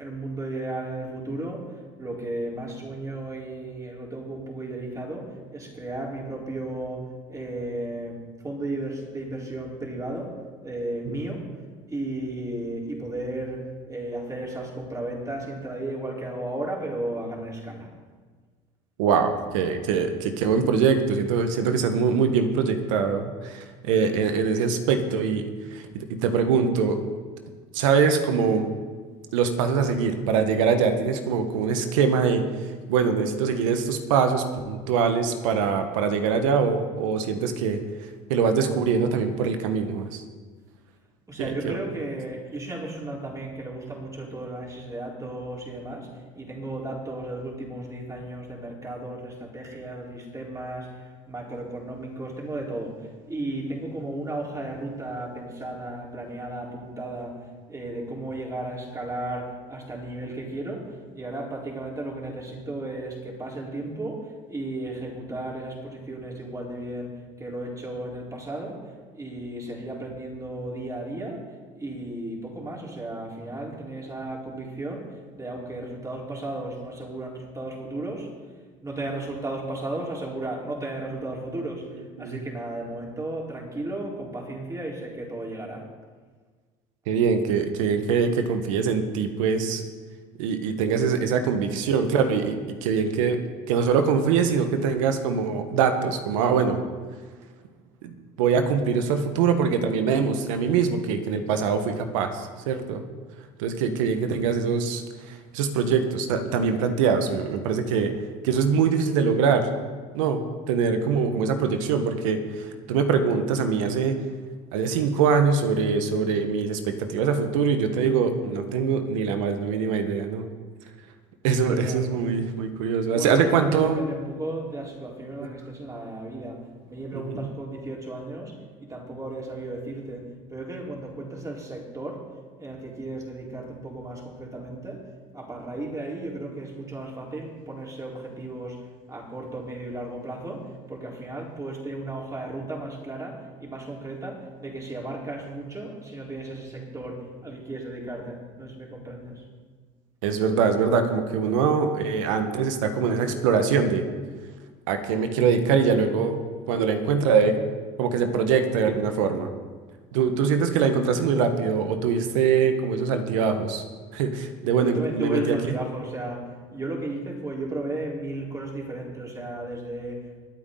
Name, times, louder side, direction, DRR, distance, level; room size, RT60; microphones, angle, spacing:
voice 1, 0.0-1.7 2.0-10.4 10.6-11.5 11.9-17.9 41.3-46.1 46.3-60.9 61.1-68.8 69.1-71.4 71.7-75.1 75.3-78.3 78.8-85.8 121.7-122.1 123.1-132.2 132.6-135.1 135.3-138.8 139.1-149.4 164.6-170.4, right 2 dB, 20° right, -2 dB, 4.1 m, -34 dB
voice 2, 19.0-27.0 27.7-28.7 29.3-32.4 32.9-37.8 38.3-40.2 41.4-41.8 82.2-82.4 87.1-89.8 90.4-92.5 92.8-93.4 93.7-96.8 98.0-98.1 98.4-103.0 103.6-108.1 108.4-109.7 110.1-110.4 110.7-114.2 114.7-120.5 121.4-124.0 127.1-127.5 150.2-154.0 154.9-156.4 156.7-157.5 158.0-159.5 160.1-163.8 164.1-165.5, right 6 dB, 85° right, 7 dB, 1.4 m, -23 dB
22.0 x 8.8 x 3.9 m, 1.5 s
supercardioid pair, 85°, 16 cm